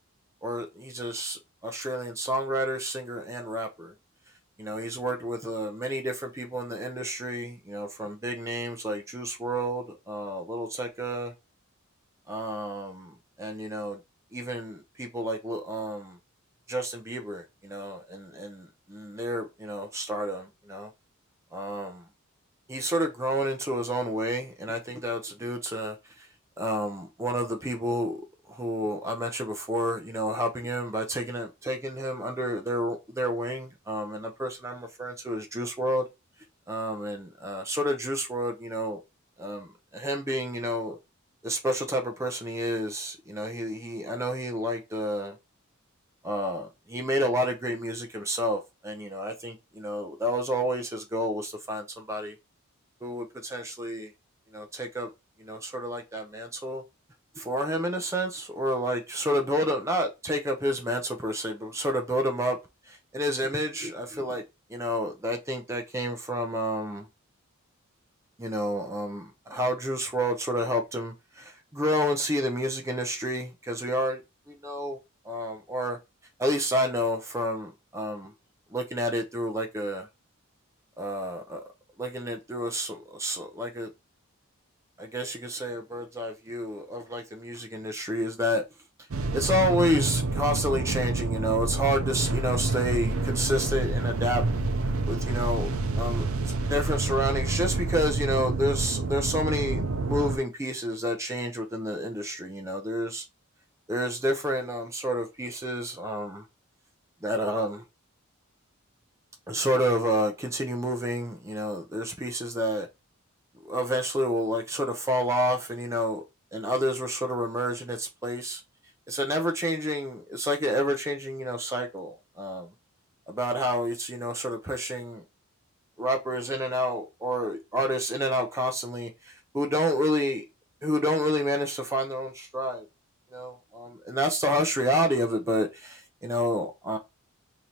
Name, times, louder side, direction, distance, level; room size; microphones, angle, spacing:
voice 1, 0.4-3.9 4.6-11.3 12.3-14.0 14.3-16.2 16.7-20.9 21.5-22.0 22.7-25.9 26.6-28.2 28.5-36.1 36.7-39.0 39.4-41.0 41.4-45.3 46.2-52.4 53.0-54.1 54.5-55.1 55.4-56.8 57.4-62.6 62.9-64.4 64.7-67.1 68.4-74.2 74.5-75.0 75.3-76.0 76.4-78.3 78.7-80.1 81.0-81.6 82.0-83.9 85.0-88.6 89.3-94.4 95.1-95.7 96.0-103.3 103.9-106.4 107.2-107.8 109.5-112.9 113.7-116.2 116.5-118.6 119.1-122.7 123.3-125.2 126.0-130.4 130.8-132.8 133.3-137.0, equal, 15° right, 0.5 m, -29 dB
sound 1, 89.1-100.4, right 2 dB, 75° right, 0.6 m, -28 dB
3.1 x 2.8 x 4.1 m
head